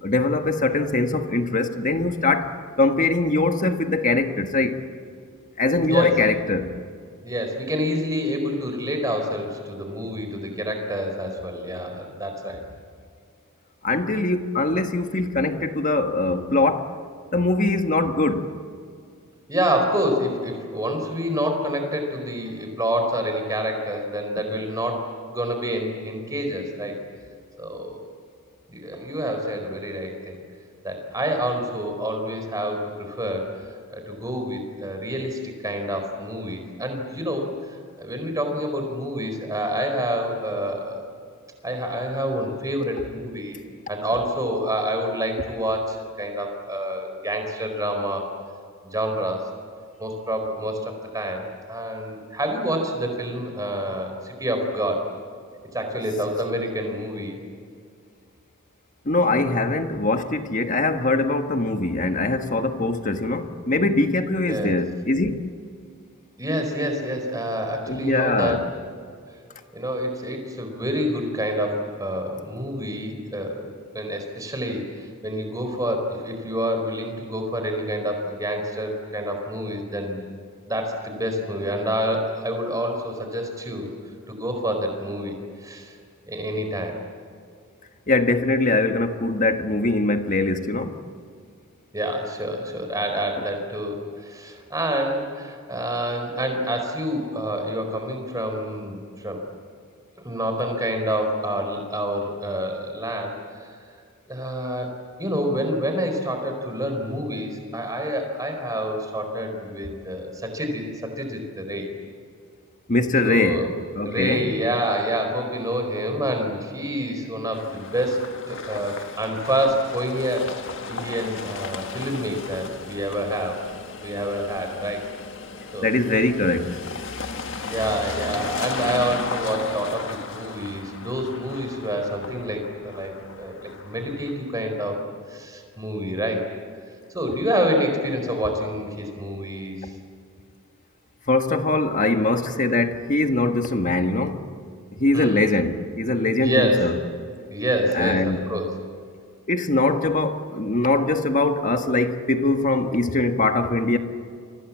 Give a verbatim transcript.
develop a certain sense of interest, then you start comparing yourself with the characters, right? As in you are a Yes, character. yes, we can easily able to relate ourselves to the movie, to the characters as well. Yeah, that's right. Until you, unless you feel connected to the uh, plot, the movie is not good. Yeah, of course. If, if once we not connected to the plots or any characters, then that will not gonna be in, in cages, right? So you, you have said very right thing that I also always have to prefer uh, to go with uh, realistic kind of movies. And you know, when we talking about movies, uh, I have uh, I, ha- I have one favorite movie, and also uh, I would like to watch kind of uh, gangster drama genres most prob- most of the time. And have you watched the film uh, City of God? It's actually a South American movie. No, I haven't watched it yet. I have heard about the movie and I have saw the posters, you know. Maybe DiCaprio is there. Yes, Is he? yes, yes, yes. Uh, actually, you know that Yeah. you know it's it's a very good kind of uh, movie. Uh, when especially when you go for if, if you are willing to go for any kind of gangster kind of movies, then that's the best movie. And I I would also suggest you to go for that movie a- anytime. Yeah, definitely I will gonna put that movie in my playlist, you know. Yeah, sure, sure. Add, add that too. And uh, and as you uh, you are coming from from northern kind of our, our uh, land, uh, you know, when when I started to learn movies, I I, I have started with uh, Satyajit Satyajit Ray. mister Ray. So Okay. Ray, yeah, yeah, hope you know him, and he is one of the best uh, and first pioneer Indian uh, filmmaker we ever have, we ever had, right? That is So very correct. yeah, yeah, and I also watched a lot of his movies. Those movies were something like like uh, like meditative kind of movie, right? So, do you have any experience of watching his movies? First of all, I must say that he is not just a man, you know. He is a Hmm. legend. He is a legend Yes, himself. yes, yes, of And course. it's not about not just about us like people from eastern part of India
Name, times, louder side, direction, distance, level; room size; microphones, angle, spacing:
voice 1, 0.0-4.8 5.6-6.7 13.8-16.9 17.3-18.5 59.0-65.5 67.9-68.6 88.1-91.0 112.9-114.5 125.8-126.8 141.3-144.5 145.0-147.0 147.9-148.5 149.5-154.0, left 2 dB, 35° left, 1.5 m, -22 dB
voice 2, 7.2-12.6 19.5-27.0 27.6-28.0 28.7-30.4 30.8-33.5 33.9-41.0 41.6-43.6 43.9-48.2 48.9-49.4 50.0-55.0 55.7-57.4 64.5-64.7 66.4-68.6 69.7-73.7 73.9-80.3 80.7-83.9 84.3-86.0 86.3-87.0 91.9-99.4 100.2-103.7 104.3-104.9 105.2-110.8 111.2-111.9 113.2-113.7 114.0-118.2 118.5-123.6 124.0-125.0 125.7-125.9 127.6-135.0 135.3-136.4 137.1-139.9 145.1-145.5 146.4-146.9 147.5-148.7, equal, 15° right, 4.6 m, -27 dB
sound 1, 117.5-134.5, left 4 dB, 60° left, 1.6 m, -35 dB
29.5 x 24.5 x 7.5 m
head